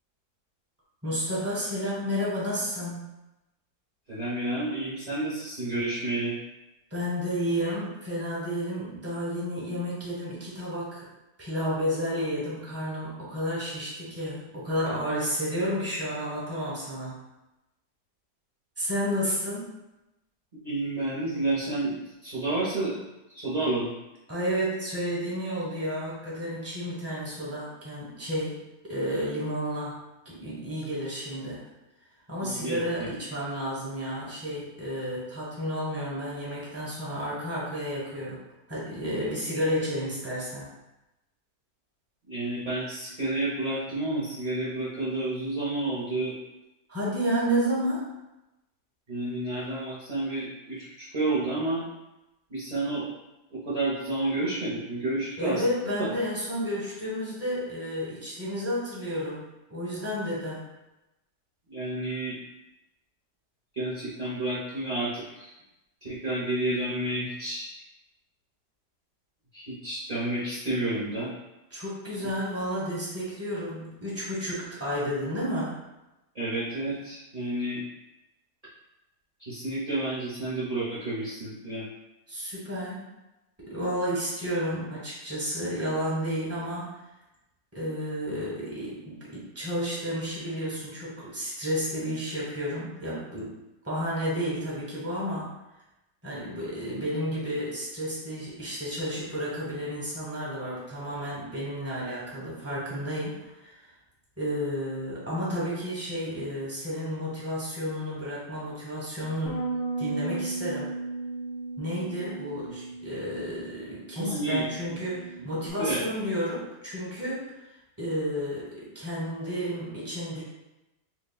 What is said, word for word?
Mustafa selam merhaba nasılsın? Selam ya, iyiyim. Sen nasılsın görüşmeyeli? Ben de iyiyim fena değilim daha yeni yemek yedim iki tabak pilav bezelye yedim karnım o kadar şişti ki o kadar ağır hissediyorum ki şu an anlatamam sana. Sen nasılsın? İyiyim ben de. Dilersen soda varsa soda alalım. Ay evet söylediğin iyi oldu ya hakikaten içeyim bir tane soda Kend- şey e, limonla iyi gelir şimdi. Ama İyi sigara gelir. içmem lazım ya. Şey e, tatmin olmuyorum ben yemekten sonra arka arkaya yakıyorum. Hadi e, bir sigara içelim istersen. Yani ben sigarayı bıraktım ama sigarayı bırakalı uzun zaman oldu. Hadi ya ne zaman? Yani nereden baksan bir üç buçuk ay oldu ama biz sana o, o kadar da zaman görüşmedik mi? Görüştük Evet aslında ben de da. en son görüştüğümüzde e, içtiğimizi hatırlıyorum. O yüzden dedim. Yani gerçekten bıraktım ve artık tekrar geriye dönmeye hiç hiç dönmek istemiyorum da. Çok güzel valla destekliyorum. Üç buçuk ay dedin değil mi? Evet, evet. Yani kesinlikle bence sen de bırakabilirsin falan. Süper. Valla istiyorum açıkçası. Yalan değil ama e, çalıştığım işi biliyorsun çok stresli bir iş yapıyorum. Ya bu bahane değil tabii ki bu ama yani bu- e, benim gibi stresli işte çalışıp bırakabilen insanlar da var. Bu tamamen benimle alakalı farkındayım. E, ama tabii ki şey e, senin motivasyonunu bırakma motivasyonunu dinlemek isterim. Neydi bu e, Ama kes ben hani çünkü işte motivasyon diyorum çünkü e, kendim için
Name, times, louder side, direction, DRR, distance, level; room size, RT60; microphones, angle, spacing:
voice 1, 1.0-3.1 6.9-11.1 11.4-17.2 18.8-19.7 24.3-30.0 30.2-31.6 32.3-38.4 38.7-40.7 46.9-48.1 55.4-60.6 71.7-75.8 82.3-83.0 83.7-87.0 87.7-93.5 93.8-95.5 96.2-103.9 104.4-109.7 110.0-110.9 111.8-117.5 118.0-120.4, equal, 10° right, -7 dB, 1.0 m, -31 dB
voice 2, 4.1-6.3 20.6-23.0 23.3-23.9 32.4-33.1 42.3-46.4 49.1-51.9 52.5-53.1 53.5-56.1 61.7-62.4 63.8-65.5 66.0-67.7 69.5-71.3 76.3-77.8 79.4-81.9 114.1-115.0 115.8-116.0, right 2 dB, 35° right, -10 dB, 0.7 m, -30 dB
Bass guitar, 109.5-115.7, right 3 dB, 60° left, 1.3 m, -36 dB
6.0 x 2.2 x 2.3 m, 0.97 s
omnidirectional pair, 1.8 m